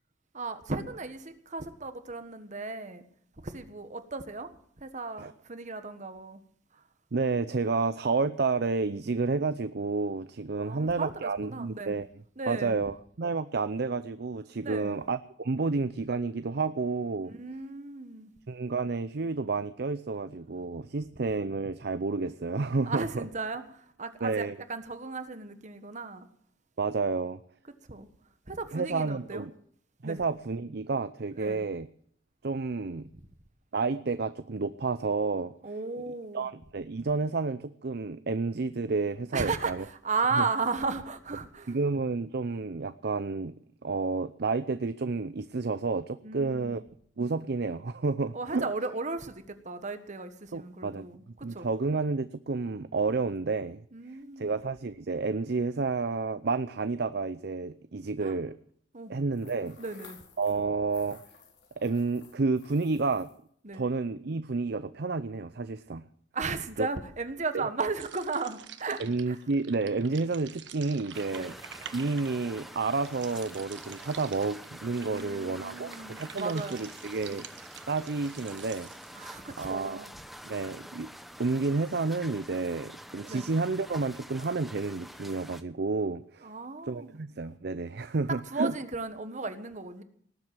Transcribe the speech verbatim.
아, 최근에 이직하셨다고 들었는데, 혹시 뭐 어떠세요? 회사 분위기라던가 뭐. 네, 제가 사월 달에 이직을 해가지고 지금 한 아, 사월 달밖에 달에 안 하셨구나. 네. 됐는데, 네. 맞아요. 한 달밖에 안 돼가지고 네. 지금 아직 온보딩 기간이기도 하고 음. 중간에 휴일도 많이 껴있어가지고 시스템을 잘 모르겠어요. 아, 진짜요? 아, 아직 네, 약간 적응하시는 느낌이구나. 맞아요. 그쵸. 회사 분위기는 회사는 어때요? 좀, 네. 회사 분위기가 네. 되게 좀 나이대가 조금 높아서 오. 이전, 네, 이전 회사는 조금 엠지들의 회사였다면 아, 지금은 좀 약간 어 나이대들이 좀 있으셔서 조금 음. 무섭긴 해요. 어, 살짝 어려, 어려울 수도 있겠다. 나이대가 있으시면 또 맞아요. 그래도. 좀 그쵸? 적응하는데 조금 어려운데 제가 음. 사실 이제 엠지 회사만 다니다가 이제 이직을 어, 했는데 네네. 어 M 그 분위기가 네. 저는 이 분위기가 더 편하긴 해요, 사실상. 아, 진짜요? 엠지가 좀 안 맞으셨구나. 엠지, 네, 엠지 회사의 특징이 이제 이인이 알아서 뭐를 좀 찾아 먹는 거를 원하고 그 퍼포먼스를 맞아요. 되게 따지시는데 그쵸. 아, 네, 이- 옮긴 회사는 이제 좀 네. 지시한 대로만 조금 하면 되는 느낌이어가지고 좀 아, 편했어요. 네네. 딱 주어진 그런 업무가 있는 거군요.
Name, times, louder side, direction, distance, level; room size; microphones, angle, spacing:
voice 1, 0.3-3.0 3.4-4.5 4.8-6.4 6.7-6.8 10.6-12.0 12.4-12.8 14.6-15.0 17.4-18.3 22.8-26.3 27.9-28.1 28.5-29.4 30.0-30.2 31.3-31.7 35.6-36.5 39.3-41.8 46.2-46.7 48.3-51.2 51.5-51.7 53.9-54.6 58.2-58.4 58.9-59.1 59.8-60.2 63.6-63.8 66.3-69.0 69.3-69.4 71.3-71.5 75.1-76.9 79.1-80.1 83.3-83.5 86.4-87.2 88.5-90.0, right 4 dB, 40° right, 1.3 m, -35 dB
voice 2, 7.1-12.1 12.5-17.3 18.5-23.2 24.2-24.6 26.8-27.4 28.7-29.5 30.0-31.9 32.4-33.1 33.7-35.5 36.3-39.8 40.3-40.4 41.7-43.5 43.8-46.8 47.2-48.7 50.5-51.1 51.4-53.8 54.4-58.5 59.1-59.8 60.4-61.2 61.8-63.3 63.7-66.0 66.8-66.9 67.5-67.6 69.0-71.6 71.9-78.9 79.6-80.1 80.4-81.1 81.4-86.5 86.9-88.7, right 3 dB, 60° right, 0.6 m, -30 dB
sound 1, 59.3-60.6 60.9-63.5, left 5 dB, 75° left, 4.8 m, -55 dB
sound 2, 68.0-79.6, right 8 dB, 75° right, 1.3 m, -49 dB
sound 3, 71.1-85.6, equal, ahead, 0.8 m, -47 dB
19.0 x 7.7 x 9.0 m
head